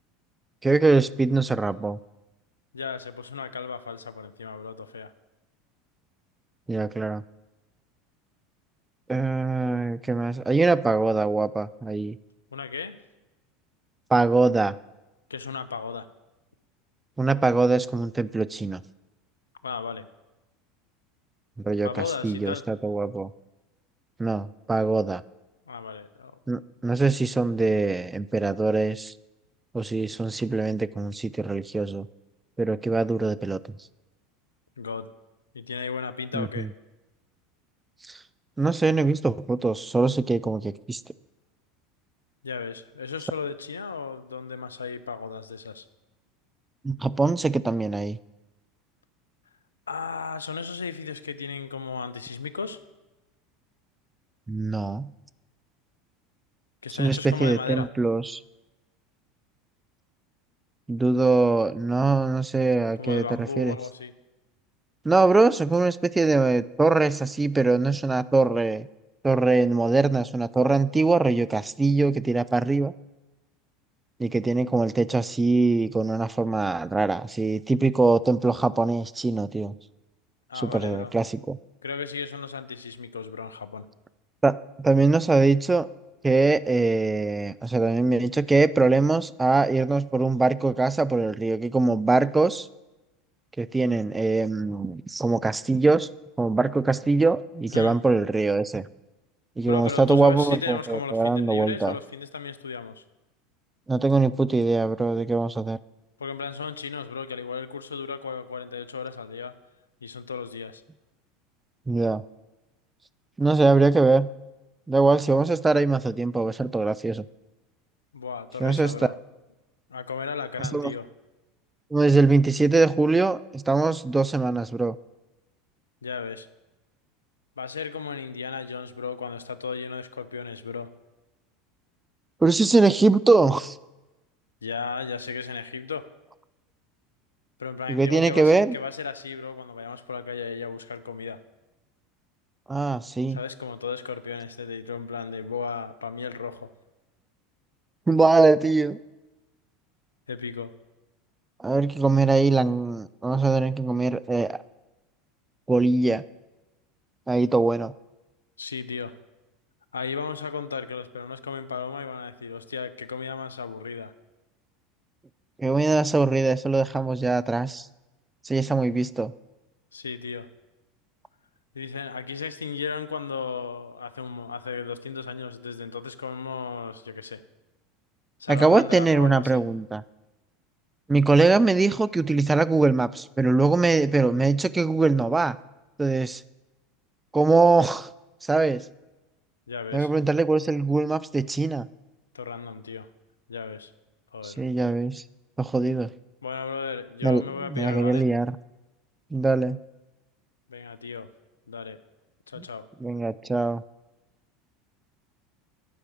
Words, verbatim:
Creo que el Speed no se rapó. Ya, se puso una calva falsa por encima, broto fea. Ya, claro. Eh, ¿qué más? Hay una pagoda guapa ahí. ¿Una qué? Pagoda. ¿Qué es una pagoda? Una pagoda es como un templo chino. Ah, vale. Rollo Pagodas y castillo, tal. está todo guapo. No, pagoda. Ah, vale. No, no sé si son de emperadores o si son simplemente como un sitio religioso, pero que va duro de pelotas. God. ¿Y tiene ahí buena pinta o qué? Ujú. No sé, no he visto fotos, solo sé que como que existe. Ya ves. ¿Eso es solo de China o dónde más hay pagodas de esas? En Japón sé que también hay. Ah, ¿son esos edificios que tienen como antisísmicos? No, Que es son una esos como especie de de madera. templos. Dudo, no, no sé a Como de qué te bambú o algo refieres. así. No, bro, son como una especie de eh, torres así, pero no es una torre, torre moderna, es una torre antigua, rollo castillo que tira para arriba y que tiene como el techo así con una forma rara, así típico templo japonés chino, tío. Ah, vale, Súper no. clásico. Creo que sí que son los antisísmicos, bro, en Japón. Ta- también nos ha dicho que, eh, o sea, también me ha dicho que problemas a irnos por un barco casa por el río, que hay como barcos que tienen em, como castillos, como barco castillo y que van Hmm. por el río ese. Y que Bro, como pero está todo vamos a ver si guapo, como tenemos que como te los va fines dando libres o vueltas. los fines también estudiamos. No tengo ni puta idea, bro, de qué vamos a hacer. Porque en plan son chinos, bro, que al igual el curso dura cuarenta y ocho horas al día y son todos los días. Ya. No sé, habría que ver. Da igual, si vamos a estar ahí mazo tiempo, va a ser todo gracioso. Buah, Si todo vamos a risa, bro. estar, A comer a la cana, estamos- tío. como desde el veintisiete de julio, estamos dos semanas, bro. Ya ves. Va a ser como en Indiana Jones, bro, cuando está todo lleno de escorpiones, bro. Pero eso es en Egipto. Ya, ya sé que es en Egipto. Pero en ¿Y plan, qué que digo que tiene va que a ser, que va ver? a ser así, bro, cuando vayamos por la calle ahí a buscar comida. Ah, sí. ¿Sabes? Como todo escorpión este de en plan de boa, pa' mí el rojo. Vale, tío. Épico. A ver qué comer ahí. lan- Vamos a tener que comer eh, bolilla. Ahí todo bueno. Sí, tío. Ahí vamos a contar que los peruanos comen paloma y van a decir, hostia, qué comida más aburrida. Qué comida más aburrida, eso lo dejamos ya atrás. Eso ya está muy visto. Sí, tío. Dicen, aquí se extinguieron cuando hace, un- hace doscientos años, desde entonces comemos, yo qué sé, Acabo de salamanca tener o yo una qué sé. pregunta. Mi colega me dijo que utilizara Google Maps, pero luego me, pero me ha dicho que Google no va. Entonces, ¿cómo? ¿Sabes? Ya Tengo que ves. preguntarle cuál es el Google Maps de China. Todo random, tío. Ya ves. Joder. Sí, ya ves. Está jodido. Bueno, brother, yo Dale, me voy a me la pirar, quería ¿vale? liar. Dale. Venga, tío. Dale. Chao, chao. Venga, chao.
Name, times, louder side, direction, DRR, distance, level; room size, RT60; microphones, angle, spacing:
voice 1, 0.6-2.0 6.7-7.2 9.1-12.2 14.1-14.7 17.2-18.8 21.6-23.3 24.2-25.2 26.5-29.1 29.7-32.1 32.6-33.6 36.3-36.7 38.6-41.0 46.8-48.2 54.5-55.1 57.0-58.4 60.9-63.8 65.0-68.9 69.2-72.9 74.2-79.7 80.6-81.6 84.4-85.9 86.2-92.7 93.6-96.1 96.4-98.8 99.6-101.9 103.9-105.8 111.9-112.2 113.4-114.3 114.9-117.3 118.6-119.1 120.7-120.9 121.9-125.0 132.4-133.8 137.9-138.7 142.7-143.4 148.1-149.0 151.6-154.6 155.7-156.2 157.3-157.9 165.6-167.9 168.4-169.3 178.5-180.0 181.1-185.6 186.0-186.4 187.3-188.1 188.4-188.8 189.9-191.9 194.4-195.2 195.6-196.1 197.2-198.6 199.3-199.8 202.6-202.7 203.0-203.8, right 3 dB, 15° right, 17 dB, 0.3 m, -22 dB
voice 2, 2.7-5.1 12.5-13.0 15.3-16.1 19.6-20.1 21.8-22.6 25.7-26.6 34.8-35.1 35.5-36.7 42.4-45.9 49.9-52.8 56.8-57.9 63.0-64.1 80.5-81.1 81.8-83.8 97.7-98.0 99.7-103.0 106.2-109.5 110.0-110.8 118.1-119.1 119.9-121.1 126.0-126.5 127.6-130.9 134.6-136.0 137.6-141.4 143.3-146.7 150.3-150.7 158.6-159.1 159.9-164.1 169.9-170.5 171.7-177.4 178.4-179.6 189.7-190.1 192.3-193.1 193.5-193.9 194.3-194.6 196.4-198.3 200.7-201.3 201.7-202.0 202.5-202.9, left 5 dB, 90° left, 14 dB, 0.4 m, -34 dB
9.4 x 4.8 x 6.2 m, 1.0 s
hypercardioid pair, 80°, 0 cm